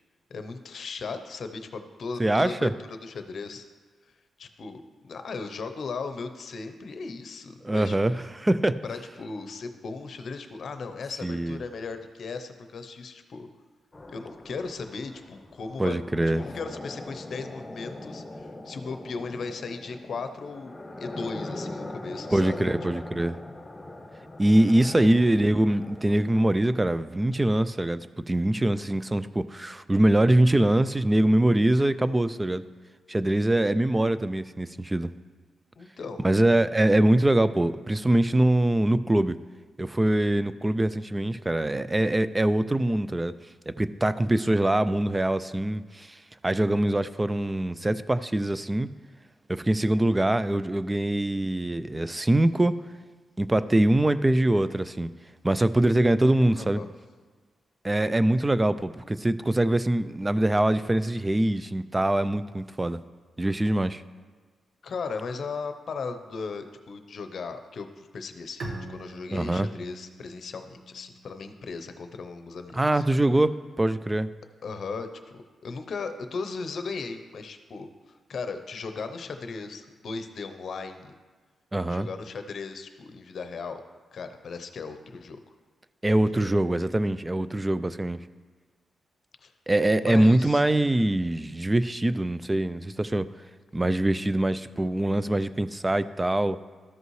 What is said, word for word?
É muito chato saber, tipo, a- toda, Você toda a acha? abertura do xadrez. Tipo, ah, eu jogo lá o meu de sempre e é isso. Mas, Aham. tipo, pra, tipo, ser bom no xadrez, tipo, ah, não, essa abertura é Sim, melhor do que essa por causa disso, tipo, eu não quero saber, tipo, como, pode a- tipo, crer. eu não quero saber a sequência de dez movimentos, se o meu peão ele vai sair de E quatro ou E dois, assim, no começo, Pode sabe? crer, pode Tipo, crer. E isso aí, nego, tem nego que memoriza, cara, vinte lances, tá ligado? Tipo, tem vinte lances assim que são, tipo, os melhores vinte lances, nego memoriza e acabou, tá ligado? Xadrez é, é memória também, assim, nesse sentido. então, Mas é, é, é muito legal, pô, principalmente no, no clube. Eu fui no clube recentemente, cara, é, é, é outro mundo, tá ligado? É porque tá com pessoas lá, mundo real, assim. Aí jogamos, eu acho que foram sete partidas, assim. Eu fiquei em segundo lugar, eu, eu ganhei é, cinco, empatei uma e perdi outra, assim. Mas só que eu poderia ter ganho todo mundo, sabe? aham. É, é muito legal, pô, porque você consegue ver, assim, na vida real a diferença de rating e tal, é muito, muito foda. Divertido demais. Cara, mas a parada, do, tipo, de jogar, que eu percebi assim, de quando eu joguei Aham. xadrez presencialmente, assim, pela minha empresa contra uns Ah, tu amigos. jogou? Pode crer. Aham, tipo, eu nunca, eu, todas as vezes eu ganhei, mas, tipo, cara, de jogar no xadrez dois D online e jogar no Aham. xadrez, tipo, em vida real, cara, parece que é outro jogo. É outro jogo, exatamente. É outro jogo, basicamente. É, é, é muito Mas, mais divertido, não sei, não sei se tu achou mais divertido, mais, tipo, um lance mais de pensar e tal.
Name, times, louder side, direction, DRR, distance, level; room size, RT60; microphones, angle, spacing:
voice 1, 0.3-3.7 4.4-8.2 8.8-13.5 14.1-16.0 16.4-23.0 35.8-36.2 56.6-56.9 64.8-68.6 68.9-73.0 74.6-75.1 75.3-77.9 78.3-81.1 81.8-83.8 84.1-85.4 89.4-89.5 90.0-90.6, left 4 dB, 60° left, 8 dB, 0.7 m, -37 dB
voice 2, 2.2-2.7 7.6-8.7 11.2-11.6 15.8-16.4 22.3-23.4 24.4-28.0 28.3-32.6 33.1-35.1 36.2-39.3 39.8-43.3 43.7-46.1 46.4-48.9 49.5-52.8 53.4-55.1 55.4-56.8 57.8-63.0 63.4-64.0 69.3-69.7 72.8-73.5 73.8-74.3 81.7-82.1 86.0-88.2 89.7-93.3 93.7-96.6, right 1 dB, 15° right, 14 dB, 0.3 m, -23 dB
sound 1, 13.9-27.7, left 2 dB, 20° left, 1.0 m, -41 dB
Bowed string instrument, 68.6-72.1, right 2 dB, 65° right, 1.1 m, -43 dB
13.5 x 5.5 x 3.1 m, 1.4 s
cardioid pair, 90°, 0 cm